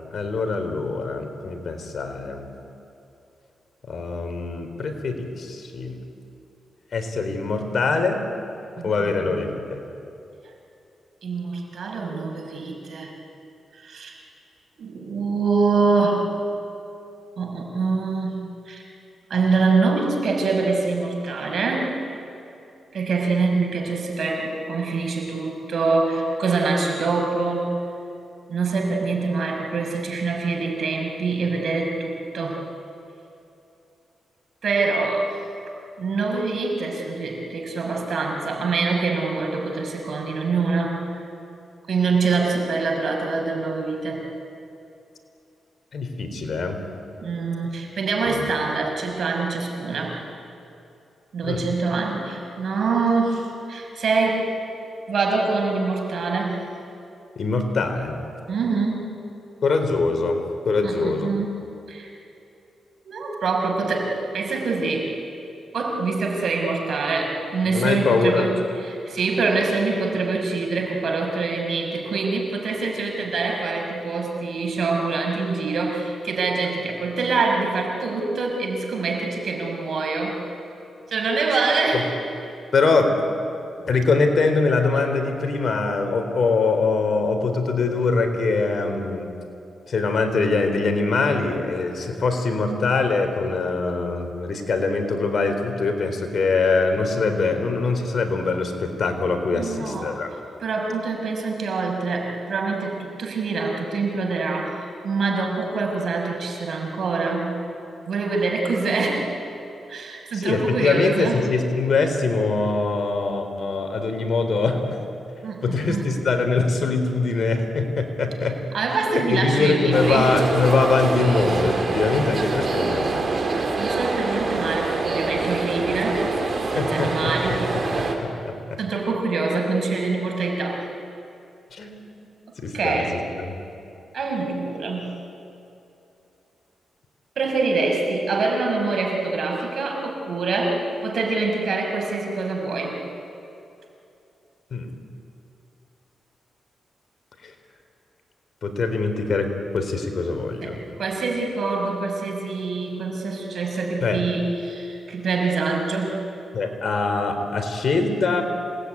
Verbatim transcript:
Allora, allora, fammi pensare. Um, preferisci essere immortale o avere nove vite? Immortale o nove vite? Oh. Oh, oh, oh. Allora, non mi dispiacerebbe essere immortale, perché alla fine mi piace sapere come finisce tutto, cosa nasce dopo. Non sarebbe per niente male per esserci fino alla fine dei tempi e vedere tutto. Però nove vite sono abbastanza, a meno che non muore dopo tre secondi in ognuna. Quindi non c'è da sapere la durata delle nove vite. È difficile, eh? Mm, vediamo le standard, cento anni ciascuna. novecento anni. No, sei, vado con l'immortale. Immortale? Mm-hmm. Coraggioso, coraggioso. Mm-hmm. Non proprio, potre... pensa così. O, visto che sei immortale, nessuno mi potrebbe... Sì, però nessuno mi potrebbe uccidere con parole niente. Quindi potrei semplicemente andare a fare tipo sti show ambulanti in giro, chiedere alla gente di accoltellarmi, di fare tutto e di scommetterci che non muoio. Cioè non è male. Però, riconnettendomi alla domanda di prima, ho, ho, ho potuto dedurre che um, sei un amante degli, degli animali e se fossi immortale con uh, il riscaldamento globale e tutto, io penso che non, sarebbe, non, non ci sarebbe un bello spettacolo a cui assistere. No, però appunto io penso anche oltre, probabilmente tutto finirà, tutto imploderà, ma dopo qualcos'altro ci sarà ancora. Voglio vedere cos'è. Sì, effettivamente se ci estinguessimo ad ogni modo potresti stare nella solitudine. A me basta che mi lasci come va, come va avanti il mondo, effettivamente anche questo. Non sono per niente male, ovviamente incredibile, senza animali. Sono troppo curiosa con cielo di immortalità. Ok, allora, preferiresti avere una memoria fotografica oppure poter dimenticare qualsiasi cosa vuoi? Mm. Poter dimenticare qualsiasi cosa voglio. Eh, qualsiasi ricordo, qualsiasi cosa sia successo che ti, che ti dà disagio. Eh, a, a scelta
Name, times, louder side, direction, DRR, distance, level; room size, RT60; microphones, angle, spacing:
voice 1, 0.1-2.5 3.9-6.0 6.9-8.2 8.8-9.8 45.9-46.8 48.3-48.4 51.4-51.6 57.4-58.2 59.6-61.3 67.7-68.5 81.9-82.0 82.7-83.2 83.9-89.3 89.9-100.3 110.3-115.0 115.6-118.6 119.1-123.3 126.8-127.6 128.0-128.8 131.7-132.2 132.6-133.0 133.4-133.6 144.7-144.9 147.4-147.5 148.6-150.8 154.0-154.2 156.5-158.4, left 3 dB, 60° left, 6 dB, 3.9 m, -23 dB
voice 2, 9.3-9.6 11.2-13.1 13.7-14.1 14.8-16.3 17.4-18.8 19.3-21.9 22.9-27.7 28.5-32.6 34.6-35.3 36.0-41.0 41.9-44.2 47.2-50.2 51.3-54.5 55.1-56.6 58.5-59.1 60.8-62.1 63.0-65.1 65.7-68.5 68.8-80.4 81.1-82.1 99.5-100.1 100.6-107.5 108.1-109.4 109.9-111.4 115.4-116.1 118.7-120.4 122.8-122.9 123.8-126.3 126.7-128.0 128.8-130.9 132.7-133.2 134.1-135.1 137.4-143.0 150.6-156.2, right 4 dB, 65° right, 2 dB, 5.9 m, -25 dB
sound 1, 119.9-128.1, right 3 dB, 50° right, 4.2 m, -25 dB
27.5 x 19.5 x 9.9 m, 2.7 s
cardioid pair, 70°, 0 cm